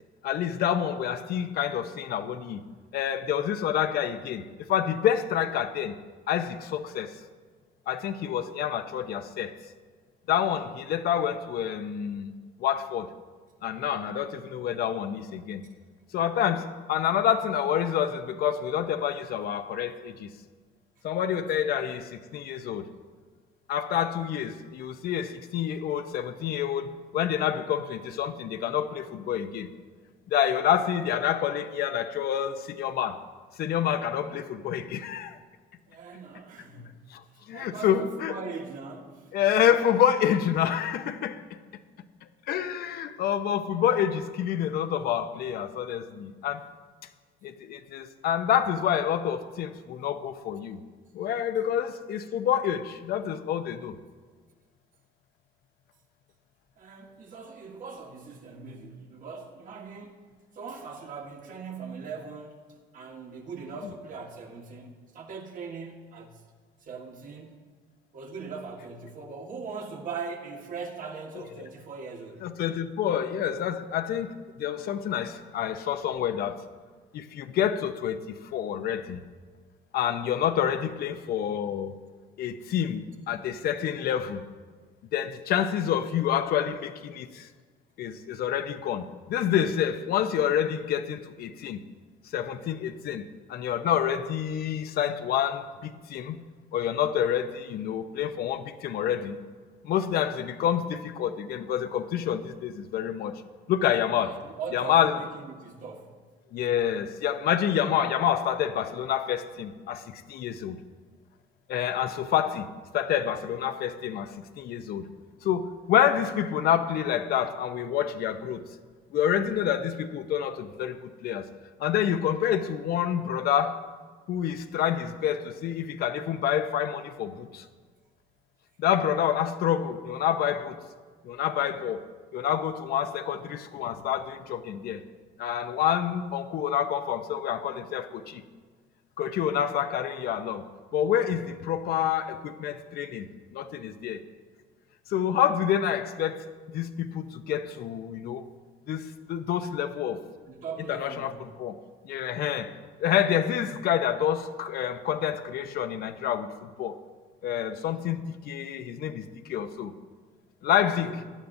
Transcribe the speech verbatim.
At least that one we are still kind of saying Awoniyi. Um, there was this other guy again. In fact, the best striker then, Isaac Success. I think he was Ian Achordia set. That one, he later went to um, Watford. And now, I don't even know where that one is again. So at times, and another thing that worries us is because we don't ever use our correct ages. Somebody will tell you that he is sixteen years old. After two years, you will see a sixteen-year-old, seventeen-year-old. When they now become twenty-something, they cannot play football again. That you will not see they are now calling Ian Achor senior man. Senior man cannot play football again. So, football age now. Uh, football age now. Oh, but football age is killing a lot of our players, honestly. And it, it is, and that is why a lot of teams will not go for you. Well, because it's football age. That is all they do. Um, it's also it's because of the system, basically. Because imagine someone that should have been training from eleven and they're good enough to play at seventeen, started training at seventeen, was good enough at twenty-four. But who wants to buy a fresh talent of twenty-four years old? That's twenty-four, yes. That's, I think there was something I, I saw somewhere that if you get to twenty-four already and you're not already playing for a team at a certain level, then the chances of you actually making it is, is already gone. This day safe, once you're already getting to eighteen, seventeen, eighteen, and you're not already signed to one big team, or you're not already, you know, playing for one big team already, most times it becomes difficult again because the competition these days is very much. Look at Yamal. Yamal. Yes. Yeah, imagine Yamal. Yamal started Barcelona first team at sixteen years old. Uh, and Sofati started Barcelona first team at sixteen years old. So when these people now play like that and we watch their growth, we already know that these people turn out to be very good players. And then you compare it to one brother who is trying his best to see if he can even buy find money for boots. That brother will not struggle. He will not buy boots. He will not buy ball. He will not go to one secondary school and start doing jogging there. And one uncle will not come from somewhere and call himself Kochi. Kochi will not start carrying you along. But where is the proper equipment training? Nothing is there. So how do they not expect these people to get to, you know, this those level of international football? Yeah. There's this guy that does um, content creation in Nigeria with football. Uh, something D K, his name is D K also. Leipzig,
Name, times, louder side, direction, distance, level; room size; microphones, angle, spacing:
voice 1, 0.2-2.6 2.9-6.0 6.3-7.2 7.9-9.6 10.3-12.3 12.6-13.1 13.6-15.6 16.1-20.3 21.0-22.9 23.7-29.7 30.3-33.3 33.6-35.4 37.1-38.4 39.3-41.4 42.5-46.7 47.4-50.8 51.1-53.9 72.4-76.6 77.1-79.2 79.9-81.9 82.4-84.4 85.1-87.5 88.0-91.8 92.3-96.4 96.7-99.4 99.8-103.4 103.7-104.4 104.7-105.2 106.5-110.8 111.7-115.1 115.4-118.6 119.1-121.5 121.8-123.9 124.3-127.7 128.8-130.8 131.2-132.0 132.3-135.0 135.4-138.4 139.2-140.6 140.9-144.2 145.1-148.4 148.9-150.2 150.9-151.8 152.0-157.0 157.4-159.9 160.6-161.2, left 9 dB, 65° left, 0.8 m, -28 dB
voice 2, 35.8-37.0 37.5-39.3 56.8-60.2 60.5-62.6 62.9-66.4 66.8-67.6 68.1-72.5 104.2-106.1 150.5-151.5 161.0-161.2, right 5 dB, 55° right, 1.6 m, -40 dB
17.5 x 11.5 x 2.7 m
cardioid pair, 110°, 17 cm